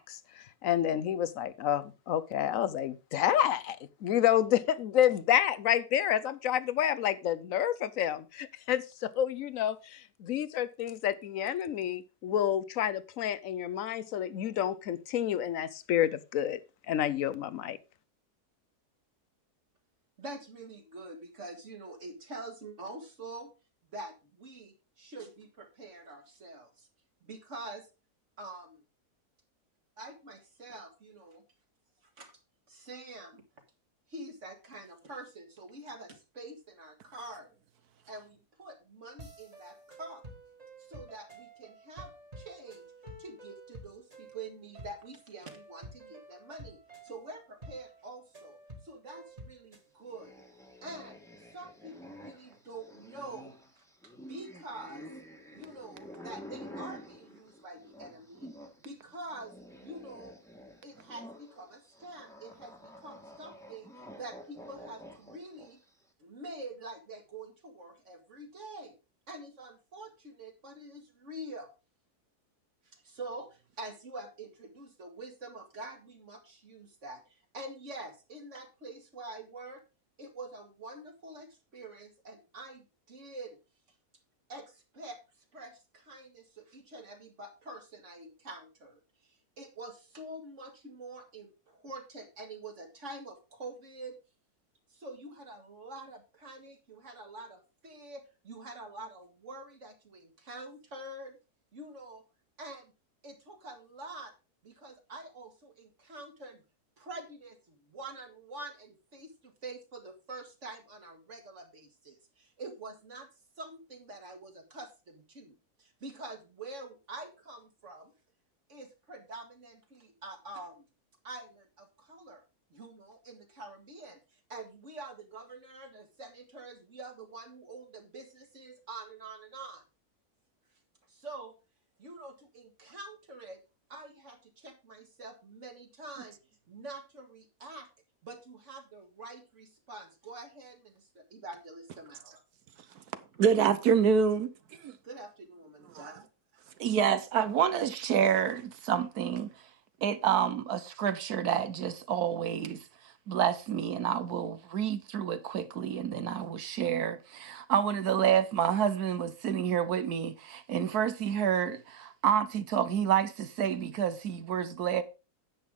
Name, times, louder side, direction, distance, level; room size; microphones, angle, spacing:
voice 1, 0.0-16.6 16.9-17.8, left 10 dB, 65° left, 1.0 m, -29 dB
voice 2, 20.2-23.5 23.9-26.9 27.2-27.9 28.4-28.8 30.0-31.4 32.2-32.3 32.7-33.4 34.1-37.6 38.1-40.2 40.8-42.8 43.2-48.6 48.8-50.3 50.8-51.2 51.5-53.8 54.2-55.1 55.5-58.5 58.8-59.5 59.8-60.3 60.8-65.8 66.2-68.9 69.3-71.7 72.9-79.8 80.2-83.6 84.5-85.2 85.5-94.2 94.9-101.4 101.7-102.2 102.6-102.9 103.2-104.3 104.6-106.6 107.0-113.3 113.6-115.5 115.8-118.1 118.7-120.9 121.2-122.4 122.7-129.8 131.1-131.5 132.0-133.6 133.9-136.4 136.7-137.9 138.2-142.4 145.0-146.3, right 2 dB, 50° right, 2.2 m, -46 dB
sound 1, 39.2-49.9, right 1 dB, 25° right, 1.8 m, -51 dB
sound 2, 50.0-58.8 59.1-65.9, equal, ahead, 1.4 m, -49 dB
voice 3, 143.4-144.5 144.8-144.9 145.9-146.1 146.8-149.5 150.0-152.8 153.3-165.0, right 8 dB, 75° right, 1.4 m, -28 dB
10.0 x 7.8 x 3.6 m
omnidirectional pair, 1.6 m